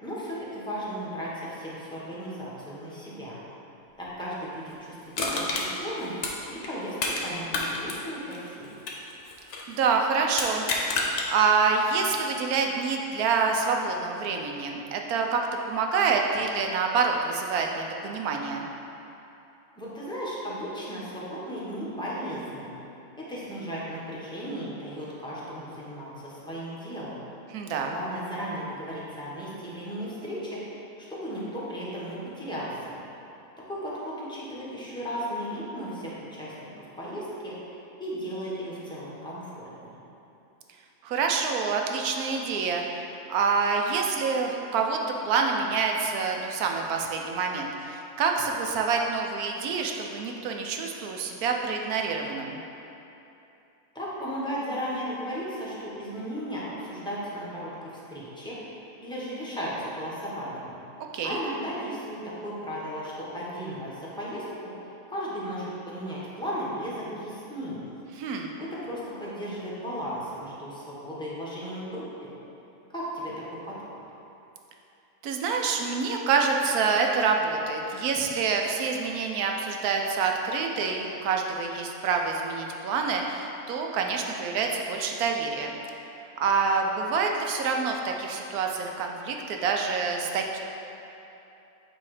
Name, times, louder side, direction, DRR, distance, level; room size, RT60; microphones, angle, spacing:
voice 1, 0.0-3.3 4.0-6.1 6.5-8.7 19.7-22.7 23.2-27.2 27.8-30.6 31.1-32.9 33.7-39.7 53.9-60.7 61.2-67.9 68.6-72.3 72.9-73.7, equal, 5° left, -7 dB, 1.1 m, -35 dB
Crushing, 5.1-7.2 7.5-9.7 10.3-11.3 11.7-11.8, left 3 dB, 60° left, 1.0 m, -30 dB
voice 2, 9.7-10.7 10.9-15.4 15.7-18.6 27.5-27.9 41.0-45.0 45.2-52.6 61.1-61.4 68.2-68.5 75.2-85.7 86.4-90.6, right 5 dB, 80° right, 2 dB, 1.1 m, -27 dB
8.3 x 3.1 x 4.8 m, 2.9 s
omnidirectional pair, 1.6 m